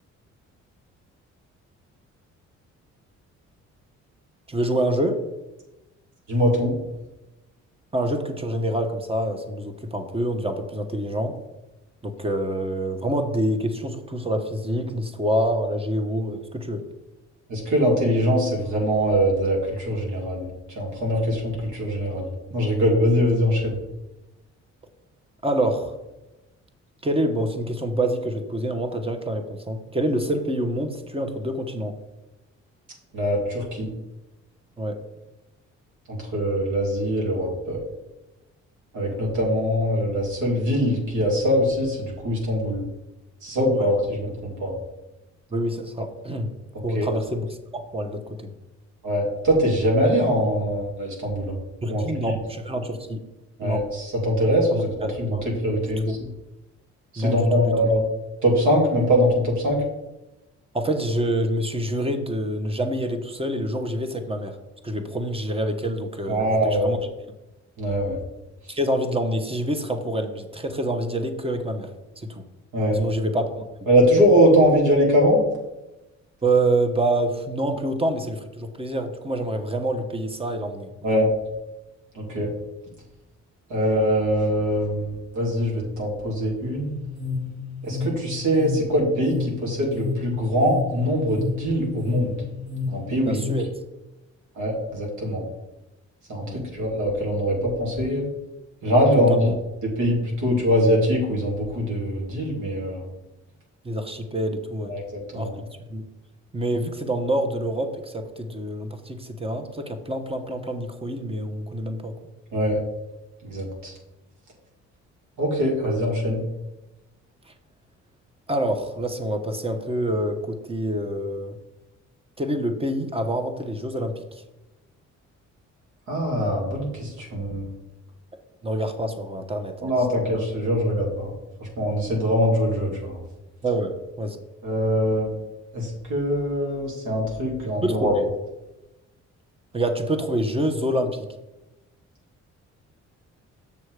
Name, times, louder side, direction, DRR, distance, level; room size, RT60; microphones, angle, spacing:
voice 1, 4.5-5.2 7.9-11.3 12.0-16.8 25.4-25.9 27.0-31.9 34.8-35.0 43.7-43.9 45.5-46.5 46.8-47.5 47.7-48.5 51.8-53.3 53.6-53.8 54.7-55.5 56.0-56.2 57.2-57.7 60.7-64.6 64.8-66.5 66.8-67.0 68.7-71.9 72.2-72.5 72.9-73.9 76.4-81.3 93.2-93.7 96.4-96.7 99.3-99.6 103.8-104.9 105.3-105.5 105.9-106.0 106.5-112.1 118.5-121.6 122.4-124.2 128.6-130.4 133.6-134.4 137.6-138.3 139.7-141.2, right 1 dB, 20° right, 7 dB, 1.2 m, -26 dB
voice 2, 6.3-6.7 17.5-23.8 33.1-33.9 36.3-37.8 38.9-42.8 43.4-44.7 46.9-47.1 49.0-51.5 51.9-52.0 53.6-55.3 55.6-56.2 57.1-58.0 58.4-59.8 66.3-66.9 67.8-68.2 72.7-73.0 73.9-75.4 81.0-81.3 82.1-82.5 83.7-86.9 87.8-92.3 92.9-93.4 94.6-95.4 96.3-98.2 98.8-99.5 99.8-103.0 104.9-105.0 105.3-105.5 112.5-112.8 113.4-113.9 115.4-116.4 126.1-127.7 129.8-131.3 131.8-133.2 134.6-135.3 135.7-138.1, equal, 80° right, -2 dB, 3.0 m, -22 dB
sound 1, 86.8-93.6, left 5 dB, 45° right, 2.6 m, -31 dB
7.0 x 6.3 x 4.9 m, 1.0 s
cardioid pair, 90°, 30 cm